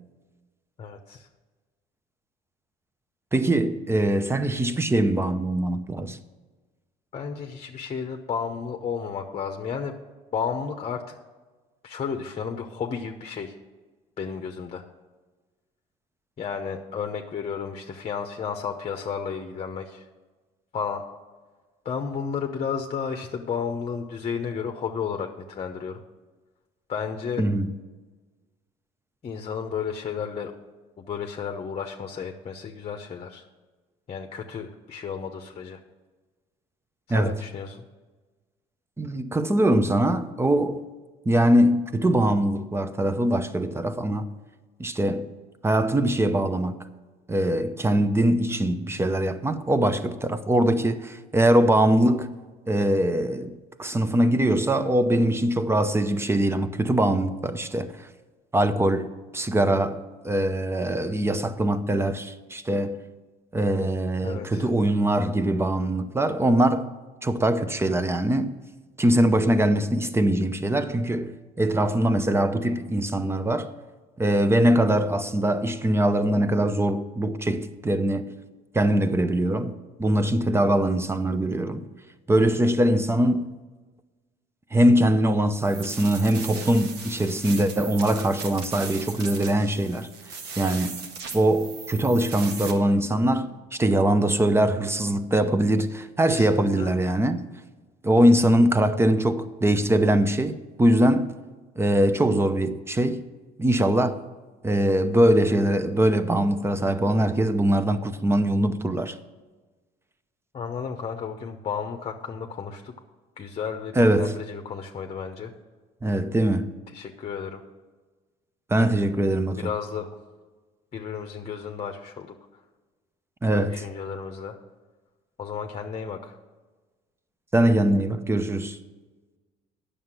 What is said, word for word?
Evet. Peki e, sence hiçbir şeye mi bağımlı olmamak lazım? Bence hiçbir şeyde bağımlı olmamak lazım. Yani bağımlılık artık şöyle düşünüyorum, bir hobi gibi bir şey benim gözümde. Yani örnek veriyorum, işte finans, finansal piyasalarla ilgilenmek falan. Ben bunları biraz daha işte bağımlılığın düzeyine göre hobi olarak nitelendiriyorum. Bence Hmm. insanın böyle şeylerle bu böyle şeylerle uğraşması, etmesi güzel şeyler. Yani kötü bir şey olmadığı sürece. Sen ne Evet. düşünüyorsun? Katılıyorum sana. O yani kötü bağımlılıklar tarafı başka bir taraf ama işte hayatını bir şeye bağlamak, e, kendin için bir şeyler yapmak o başka bir taraf. Oradaki eğer o bağımlılık e, sınıfına giriyorsa o benim için çok rahatsız edici bir şey değil ama kötü bağımlılıklar işte alkol, sigara, e, yasaklı maddeler, işte e, kötü Evet. oyunlar gibi bağımlılıklar onlar çok daha kötü şeyler yani. Kimsenin başına gelmesini istemeyeceğim şeyler. Çünkü etrafımda mesela bu tip insanlar var. E, ve ne kadar aslında iş dünyalarında ne kadar zorluk çektiklerini kendim de görebiliyorum. Bunlar için tedavi alan insanlar görüyorum. Böyle süreçler insanın hem kendine olan saygısını hem toplum içerisinde de onlara karşı olan saygıyı çok zedeleyen şeyler. Yani o kötü alışkanlıkları olan insanlar işte yalan da söyler, hırsızlık da yapabilir, her şey yapabilirler yani. O insanın karakterini çok değiştirebilen bir şey. Bu yüzden e, çok zor bir şey. İnşallah e, böyle şeylere, böyle bağımlılıklara sahip olan herkes bunlardan kurtulmanın yolunu bulurlar. Anladım kanka. Bugün bağımlılık hakkında konuştuk. Güzel ve Evet, bilgilendirici bir konuşmaydı bence. evet değil mi? Teşekkür ederim. Ben de teşekkür ederim Batu. Biraz da birbirimizin gözünü de açmış olduk. Güzel Evet. düşüncelerimizle. O zaman kendine iyi bak. Sen de kendine iyi bak. Görüşürüz.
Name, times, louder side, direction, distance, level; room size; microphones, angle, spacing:
voice 1, 0.8-1.3 7.1-9.9 10.3-11.2 11.8-13.5 14.2-14.8 16.4-20.0 20.7-21.0 21.8-26.0 26.9-27.4 29.2-30.5 31.0-33.4 34.1-35.8 37.1-37.8 64.2-64.7 96.3-96.9 110.5-112.9 113.4-115.5 116.9-117.6 119.6-120.1 120.9-122.3 123.7-124.6 125.4-126.4, left 6 dB, 35° left, 0.9 m, -32 dB
voice 2, 3.3-6.2 27.4-27.7 37.1-37.4 39.0-40.8 41.3-44.3 44.8-45.3 45.6-46.8 47.3-52.3 52.7-58.1 58.5-63.0 63.5-66.9 67.2-68.5 69.0-73.7 74.2-78.3 78.7-81.8 82.3-83.5 84.7-90.1 90.6-91.0 91.3-97.4 98.0-101.3 101.8-103.3 103.6-104.2 104.6-109.2 113.9-114.4 116.0-116.7 118.7-119.7 123.4-123.9 127.5-128.8, right 1 dB, 15° right, 0.7 m, -22 dB
sound 1, 85.6-92.7, right 5 dB, 75° right, 1.6 m, -38 dB
9.3 x 6.8 x 7.5 m
supercardioid pair, 85°, 17 cm